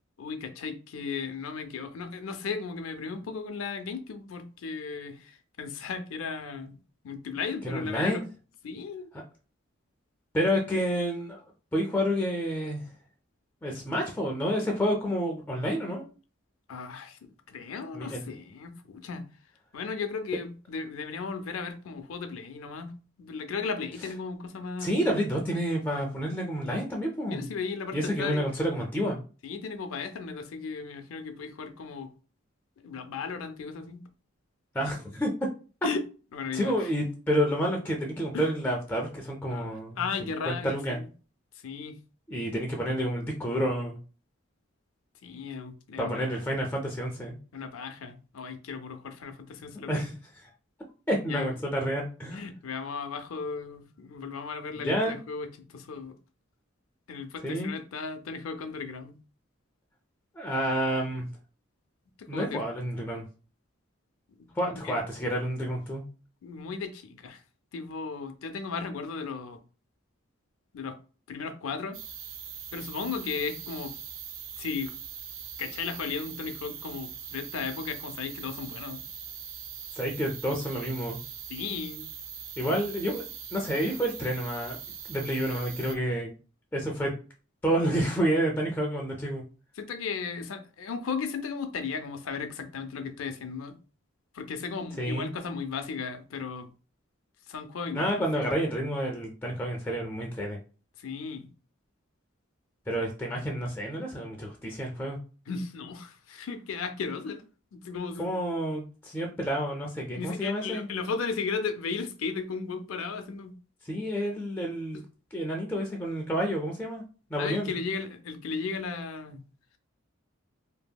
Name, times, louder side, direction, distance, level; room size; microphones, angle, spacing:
voice 1, 0.2-6.8 7.0-8.2 8.6-9.1 16.7-17.2 17.5-19.3 19.7-25.0 27.3-28.4 29.4-32.1 32.8-34.0 35.8-36.0 36.3-36.9 38.3-38.5 39.5-41.1 41.6-42.0 45.2-46.4 47.5-50.0 51.3-51.6 52.3-55.5 55.7-56.1 57.1-59.2 62.2-62.6 64.4-64.5 64.8-65.0 66.4-67.4 67.7-69.6 70.7-71.0 71.3-72.0 72.7-73.9 74.6-74.9 75.6-79.0 81.5-82.1 89.8-93.7 94.3-96.7 97.5-98.7 101.0-101.5 105.5-107.4 107.8-108.4 110.1-113.5 114.9-115.0 117.4-119.4, left 5 dB, 85° left, 0.5 m, -35 dB
voice 2, 7.6-8.2 9.1-9.2 10.3-11.4 11.7-12.9 13.6-16.1 17.9-18.2 24.8-27.5 27.9-29.2 34.7-35.3 36.5-40.0 40.5-41.0 42.3-44.0 46.0-47.4 49.7-50.1 51.1-52.4 54.8-55.2 57.4-57.7 60.4-61.3 62.3-63.3 64.6-66.0 79.9-81.2 82.6-83.2 83.5-84.8 85.1-86.3 86.7-87.1 87.6-89.4 95.0-95.3 97.9-100.6 102.9-105.2 108.2-110.9 113.8-115.0 115.3-117.0 117.3-117.7, equal, 10° left, 0.3 m, -29 dB
sound 1, 71.9-86.0, right 8 dB, 75° right, 0.4 m, -41 dB
2.7 x 2.7 x 2.2 m
head